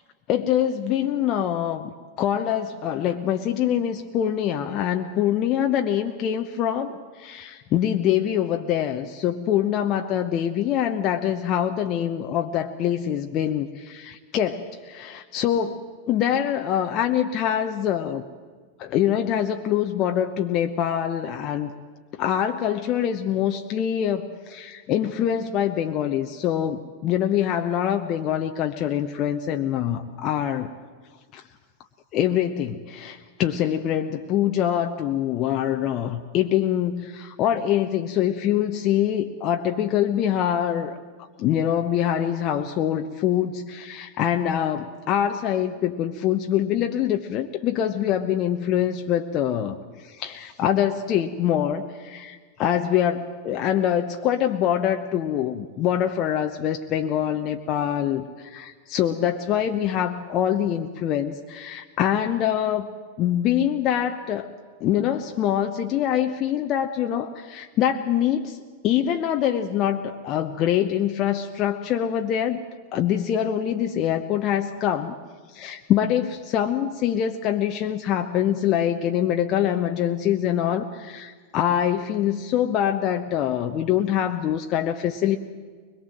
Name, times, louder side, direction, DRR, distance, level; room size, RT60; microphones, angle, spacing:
voice 1, 0.3-18.2 18.8-21.7 22.1-30.7 31.3-31.4 32.1-62.9 63.2-64.5 64.8-68.6 68.8-72.6 72.9-75.1 75.5-85.4, left 10 dB, 35° left, 5 dB, 0.9 m, -24 dB
23.0 x 21.5 x 7.6 m, 1.5 s
figure-of-eight pair, 90°, 0 cm